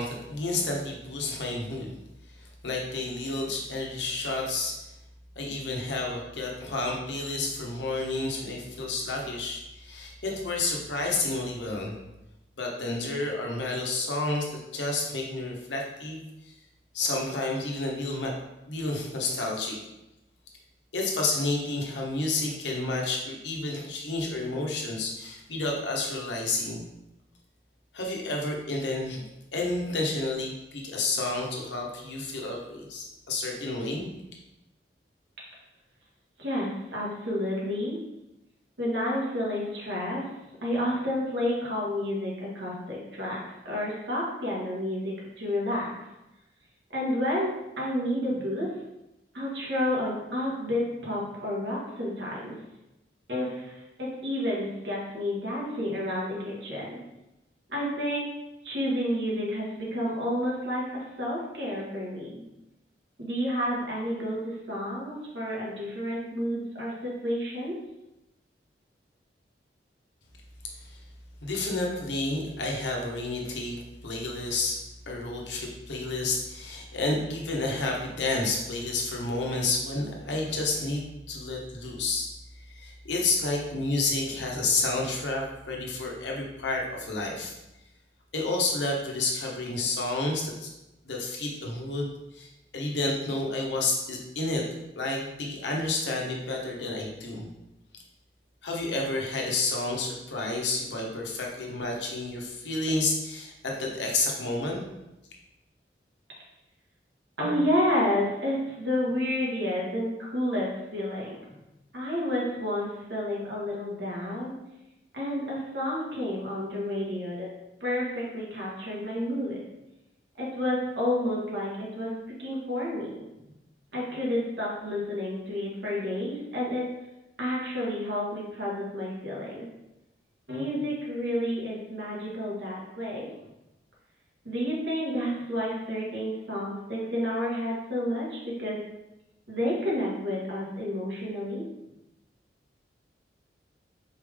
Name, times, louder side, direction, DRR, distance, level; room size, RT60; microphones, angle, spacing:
voice 1, 0.0-2.0 2.4-4.8 5.4-12.0 12.6-16.5 16.9-18.4 18.7-19.8 20.9-26.8 27.9-34.1 70.8-71.0 71.4-74.8 75.1-82.3 82.6-87.5 88.3-90.7 91.0-97.4 98.6-104.8, left 2 dB, 90° left, -1 dB, 1.0 m, -30 dB
voice 2, 36.4-38.0 38.8-43.4 43.6-45.9 46.9-48.7 49.3-52.6 53.3-57.0 57.7-58.3 58.6-62.4 63.2-67.8 107.4-111.4 111.9-114.5 115.1-117.5 117.8-119.6 120.4-121.7 121.9-122.1 122.4-123.1 123.9-126.9 127.4-129.6 130.5-133.3 134.4-138.8 139.5-141.6, left 1 dB, 80° right, -4 dB, 1.6 m, -30 dB
4.5 x 3.4 x 3.5 m, 0.93 s
head